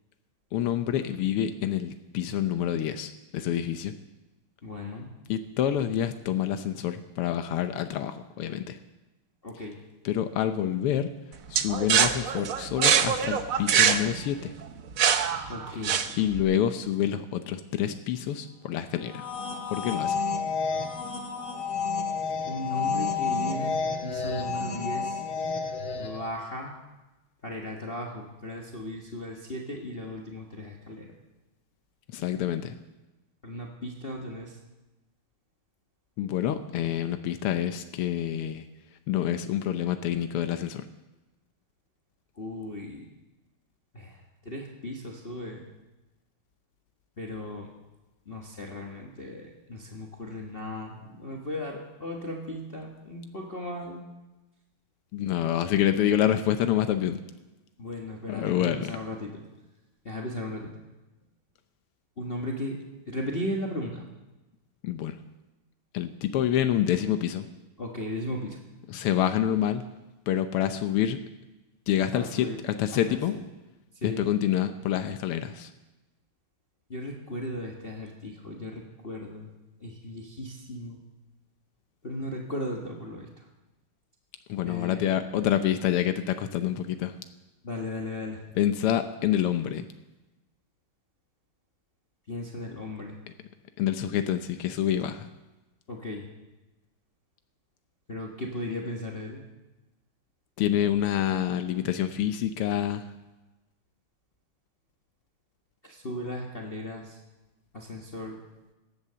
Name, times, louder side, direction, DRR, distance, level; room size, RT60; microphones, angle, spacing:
voice 1, 0.5-3.9 5.3-8.8 10.1-11.1 11.5-14.5 16.2-19.3 19.7-20.2 32.1-32.8 36.2-38.7 39.1-40.8 55.1-57.2 58.3-58.9 64.8-65.2 65.9-67.5 68.9-69.8 70.3-71.2 71.9-73.4 74.0-75.7 84.5-87.1 88.6-89.9 93.8-95.3 100.6-103.1, left 11 dB, 90° left, 9 dB, 1.7 m, -27 dB
voice 2, 4.6-5.1 9.4-9.8 15.5-16.0 22.5-25.2 26.0-26.8 27.4-31.1 33.4-34.6 42.4-43.1 43.9-45.6 47.2-47.7 48.2-54.0 57.8-59.4 60.0-60.7 62.2-62.8 63.1-64.0 67.8-68.6 72.1-72.6 72.9-73.4 73.9-74.3 76.9-79.5 79.8-81.0 82.0-83.5 84.7-85.1 87.6-88.4 92.3-93.2 95.9-96.2 98.1-99.4 105.8-107.2 107.7-108.4, left 1 dB, 30° left, -1 dB, 1.5 m, -36 dB
sound 1, 11.5-16.4, right 7 dB, 60° right, 0.9 m, -24 dB
Goodness Only Knows (Guitar), 19.0-26.4, left 5 dB, 70° left, 2.3 m, -30 dB
17.5 x 11.5 x 6.9 m, 1.1 s
omnidirectional pair, 2.4 m